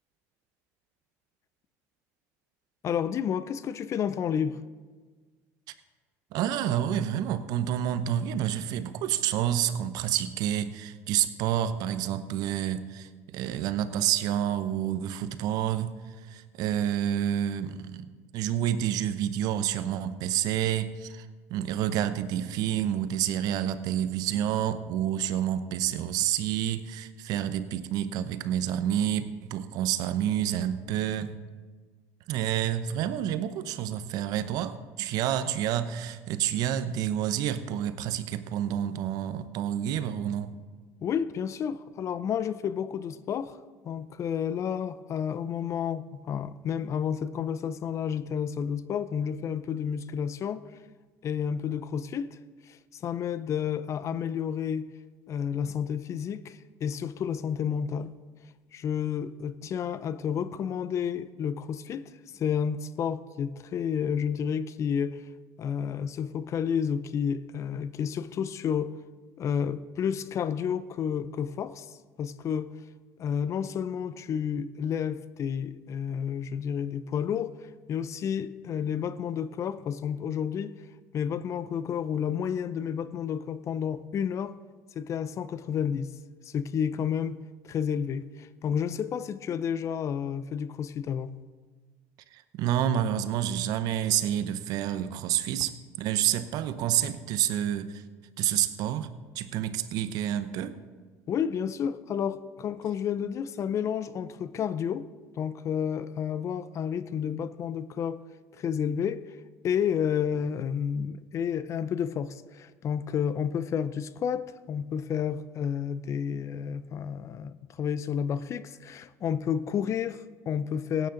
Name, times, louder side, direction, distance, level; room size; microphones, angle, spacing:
voice 1, 2.8-4.6 41.0-43.6 43.8-50.7 51.2-52.4 52.6-54.9 55.3-58.1 58.7-65.2 65.6-68.9 69.4-72.7 73.2-77.6 77.9-80.7 81.1-84.5 84.9-86.1 86.4-87.4 87.6-91.3 101.3-105.1 105.3-108.2 108.6-109.2 109.6-121.1, left 8 dB, 45° left, 0.5 m, -31 dB
voice 2, 6.3-16.0 16.3-31.4 32.3-40.6 92.3-98.0 98.4-99.1 99.3-100.8, right 10 dB, 65° right, 0.7 m, -29 dB
16.5 x 9.2 x 3.9 m
supercardioid pair, 90°, 7 cm